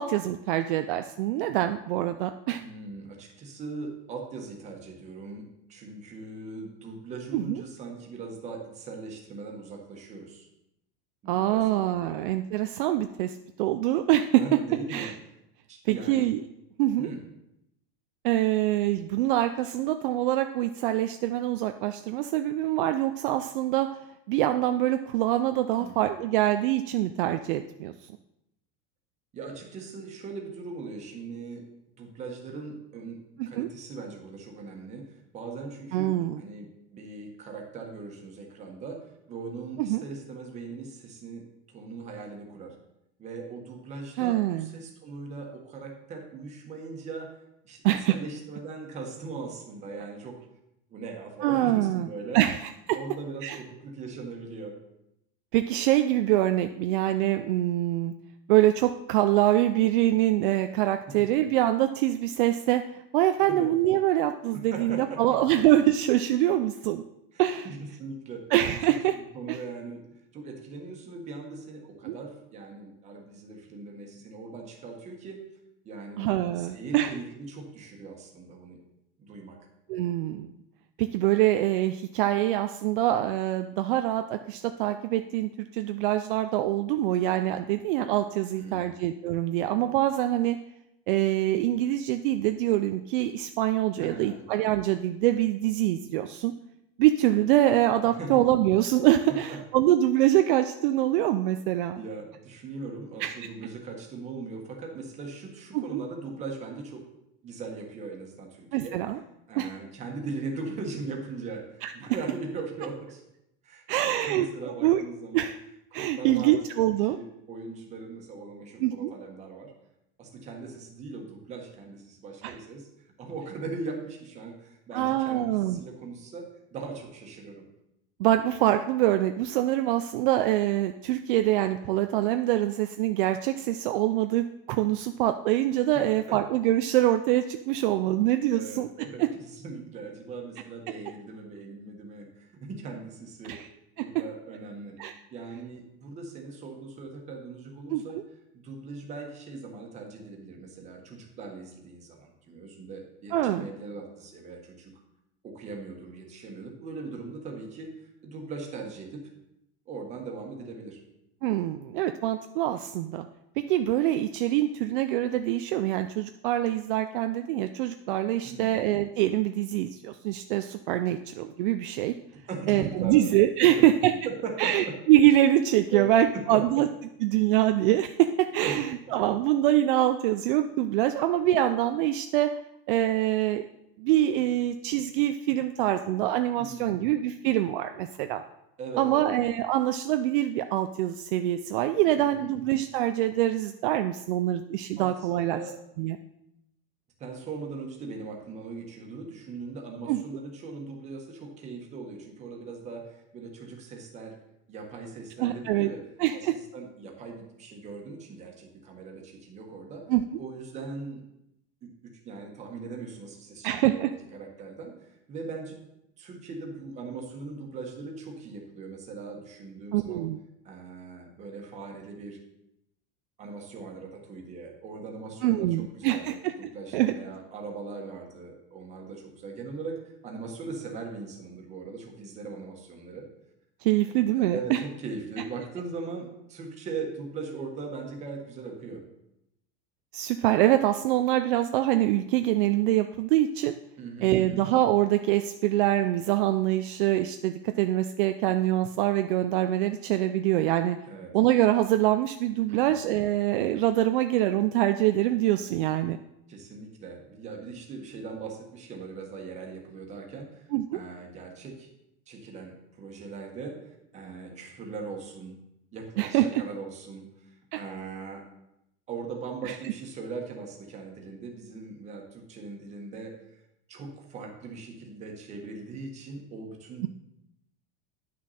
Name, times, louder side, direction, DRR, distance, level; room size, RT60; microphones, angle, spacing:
voice 1, 0.0-2.6 7.3-7.6 11.3-14.4 14.9-15.1 15.9-16.4 16.8-17.1 18.2-23.9 24.3-27.9 33.4-33.7 35.9-36.4 39.8-40.0 44.2-44.8 47.8-48.1 51.4-52.1 52.3-53.0 53.4-53.6 55.5-58.1 58.5-62.8 63.1-67.0 67.4-67.7 68.5-69.1 69.5-69.6 72.0-72.1 76.2-77.1 79.9-80.5 81.0-90.6 91.1-96.5 97.0-102.0 103.2-103.4 105.7-106.0 108.7-109.2 109.6-109.7 111.8-111.9 113.9-114.5 114.8-115.0 115.3-115.6 115.9-117.2 118.8-119.1 122.4-122.5 124.9-125.8 128.2-138.9 139.2-139.3 143.4-143.7 144.0-144.1 145.0-145.2 147.9-148.0 153.3-153.7 161.4-163.3 163.6-172.1 172.7-174.1 174.6-176.9 177.2-182.6 182.9-183.7 184.0-188.4 189.0-195.6 196.0-196.2 200.1-200.2 205.4-205.9 206.2-206.5 210.1-210.4 213.6-214.1 219.9-220.4 225.4-226.5 226.9-227.1 233.8-234.8 240.1-243.7 244.2-251.0 251.3-256.2 260.7-261.0 266.2-266.5 267.7-267.8 269.6-269.7, right 14 dB, 60° right, 8 dB, 0.5 m, -24 dB
voice 2, 2.6-10.5 11.2-12.2 14.4-15.1 15.7-16.3 17.0-17.2 25.7-26.1 29.3-31.6 32.0-33.2 33.4-39.0 39.3-42.7 43.2-47.3 47.6-47.8 48.1-50.4 50.9-52.4 52.9-54.8 61.1-61.2 63.5-63.7 64.7-65.4 67.3-70.0 70.3-75.4 75.8-76.3 76.6-78.8 79.2-79.6 88.5-89.0 94.0-94.4 98.0-98.4 99.3-99.6 101.7-107.0 107.4-109.0 109.5-113.2 113.6-115.5 115.9-119.7 120.2-127.7 135.9-136.4 138.5-143.6 144.0-145.0 145.3-148.2 148.5-154.9 155.4-159.2 159.9-161.0 168.4-168.8 172.5-173.3 173.7-173.8 174.2-174.9 175.9-176.8 178.6-178.8 186.6-187.0 188.8-189.3 192.1-192.6 195.0-195.8 197.2-204.4 204.7-206.0 206.3-210.0 210.4-211.2 211.8-215.8 216.2-220.2 220.6-222.4 223.4-233.3 234.3-239.0 244.0-244.6 251.1-251.3 252.7-253.0 256.5-261.9 262.3-265.6 265.9-268.4 269.1-273.6 273.9-277.1, right 4 dB, 25° right, 1 dB, 1.5 m, -40 dB
10.0 x 6.1 x 4.2 m, 0.82 s
supercardioid pair, 160°, 29 cm